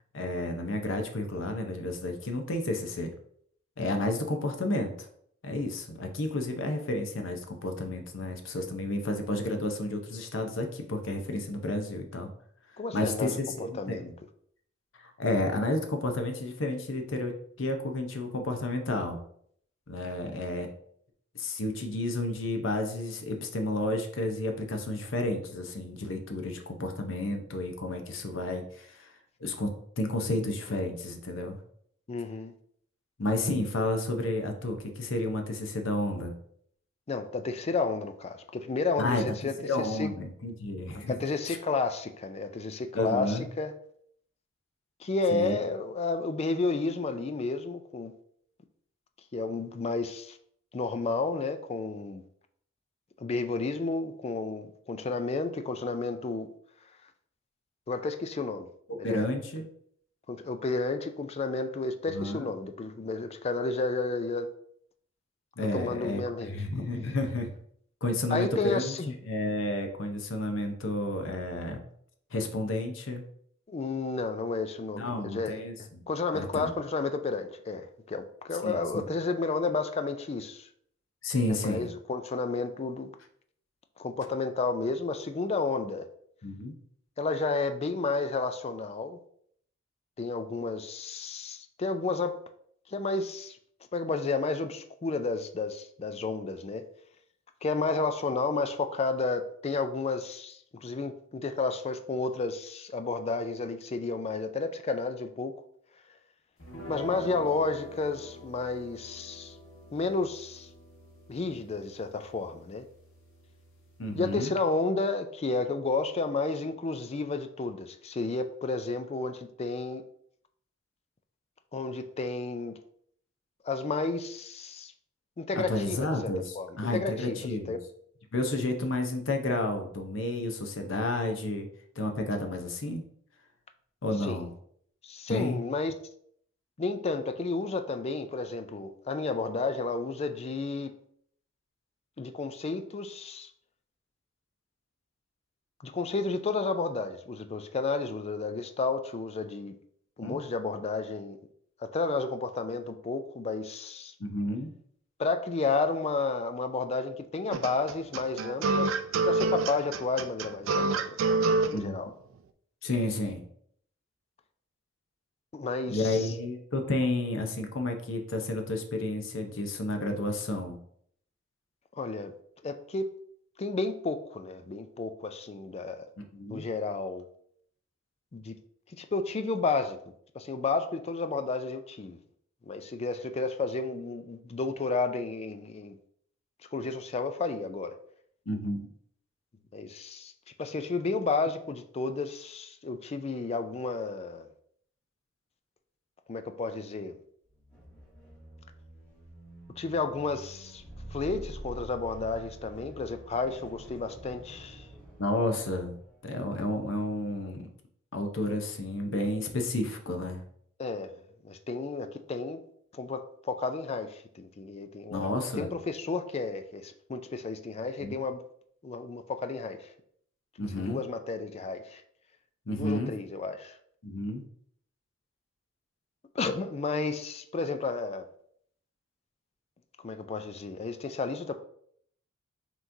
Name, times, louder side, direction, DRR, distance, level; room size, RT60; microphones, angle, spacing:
voice 1, 0.1-3.1 3.8-5.1 5.4-12.3 12.9-14.1 15.0-19.2 19.9-20.7 21.3-29.1 29.4-29.7 30.0-31.6 33.2-36.3 39.0-41.2 41.5-41.6 42.9-43.4 45.3-45.6 59.0-59.7 62.1-62.5 65.6-67.5 68.0-71.8 72.3-73.2 75.0-76.0 76.3-76.7 78.6-79.0 81.2-81.9 86.4-86.7 114.0-114.5 125.5-127.8 128.3-131.7 132.0-133.0 134.0-134.5 135.3-135.6 150.2-150.4 154.2-154.7 161.7-162.0 162.8-163.4 165.9-170.8 176.2-176.6 188.5-188.9 205.2-206.0 206.2-207.7 208.1-210.4 215.1-215.7 218.0-218.2 220.6-221.0 222.7-223.1 224.0-224.4, left 2 dB, 70° left, 5 dB, 0.7 m, -31 dB
voice 2, 12.8-13.4 13.7-14.1 32.1-32.5 37.1-39.5 39.9-40.1 41.1-43.7 45.0-48.1 49.3-50.4 50.7-52.2 53.2-56.5 57.9-58.7 59.0-59.2 60.3-64.5 65.7-66.5 68.3-69.1 73.7-75.5 75.8-80.7 81.5-83.1 84.0-86.1 87.2-89.2 90.2-92.4 92.9-93.6 93.9-96.9 97.6-105.5 106.9-109.5 109.9-110.7 111.3-112.8 114.1-120.0 121.7-122.8 123.6-124.9 125.4-126.1 126.6-127.8 134.2-134.5 135.0-135.9 136.8-140.9 142.2-143.5 145.8-149.7 150.2-151.4 151.8-154.1 155.2-161.2 161.7-162.1 165.5-166.3 172.0-172.3 172.6-173.0 173.6-176.0 176.5-177.2 178.3-178.6 178.9-180.0 180.3-182.2 182.7-186.0 186.7-188.0 189.7-190.3 190.6-194.5 196.3-197.2 199.8-200.8 201.1-204.9 210.8-211.1 211.4-212.6 212.9-218.4 218.8-219.8 220.8-222.0 222.8-223.8 226.3-228.2 230.0-231.5, left 3 dB, 30° left, 9 dB, 0.4 m, -31 dB
sound 1, 106.6-114.4, left 1 dB, 90° left, 1.6 m, -47 dB
sound 2, 157.5-161.7, right 3 dB, 80° right, 0.3 m, -26 dB
sound 3, 197.5-206.3, right 1 dB, 5° left, 1.8 m, -47 dB
5.7 x 3.1 x 2.6 m, 0.64 s
head